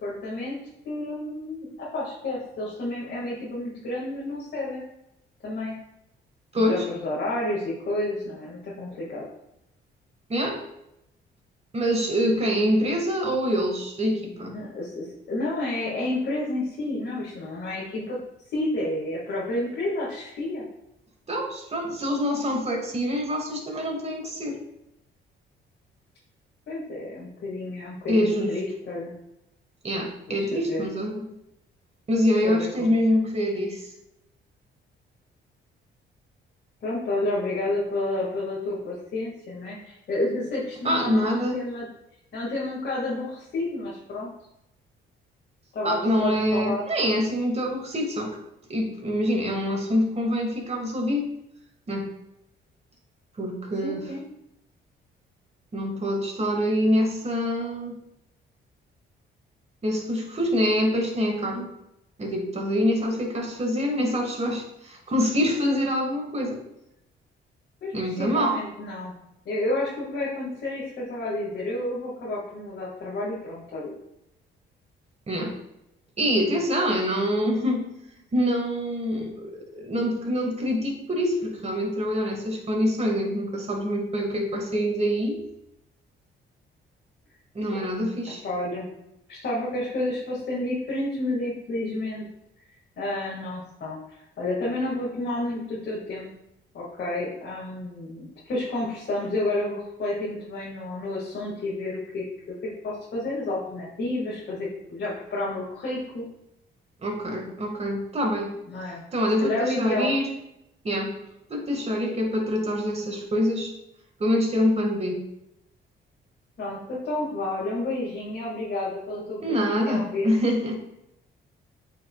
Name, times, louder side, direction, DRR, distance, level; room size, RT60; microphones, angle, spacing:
voice 1, 0.0-4.8 5.4-5.8 6.5-9.2 14.5-18.2 18.5-20.6 26.7-29.1 30.3-30.8 32.4-33.0 36.8-41.8 42.3-44.3 45.7-46.8 53.8-54.2 67.8-69.1 69.5-73.9 87.7-87.9 88.4-88.9 89.3-92.3 93.0-94.0 94.4-96.3 96.7-106.2 108.7-109.0 109.4-110.1 116.6-119.4 119.9-120.3, left 2 dB, 60° left, -6 dB, 2.0 m, -30 dB
voice 2, 6.5-6.9 10.3-10.6 11.7-14.6 21.3-24.6 28.1-28.5 29.8-31.3 32.1-33.8 40.8-41.6 45.8-48.4 48.7-51.3 51.9-52.1 53.4-54.0 55.7-58.0 59.8-61.6 62.2-66.6 67.9-68.6 75.3-75.6 76.2-77.9 78.3-85.4 87.6-88.4 107.0-108.5 109.1-110.3 110.8-111.1 111.5-113.7 114.2-115.2 119.4-120.8, equal, 30° right, 1 dB, 1.8 m, -25 dB
8.6 x 5.2 x 2.3 m, 0.84 s
cardioid pair, 90°, 20 cm